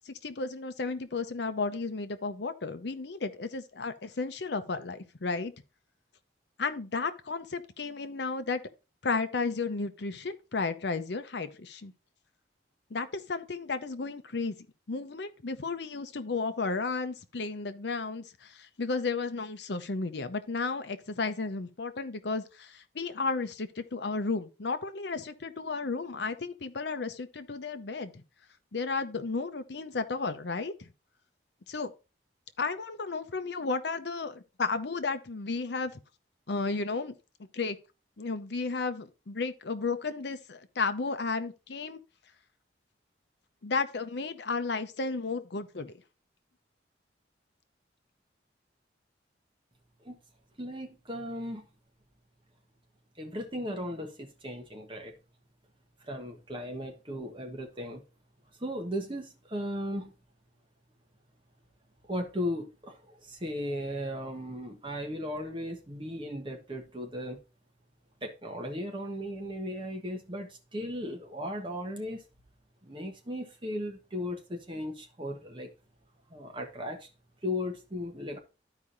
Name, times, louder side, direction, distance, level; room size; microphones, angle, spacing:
voice 1, 0.1-5.5 6.6-8.6 9.0-11.9 12.9-14.5 14.9-28.2 28.7-30.9 31.7-31.9 32.6-35.9 36.5-37.1 37.5-37.8 38.2-42.0 43.6-45.9, left 4 dB, 65° left, 0.7 m, -33 dB
voice 2, 50.6-51.6 53.2-55.1 56.0-58.0 58.6-60.1 62.1-67.4 68.2-72.2 72.8-75.7 76.3-77.1 77.4-78.4, left 1 dB, 25° right, 1.2 m, -36 dB
12.5 x 4.8 x 2.6 m
head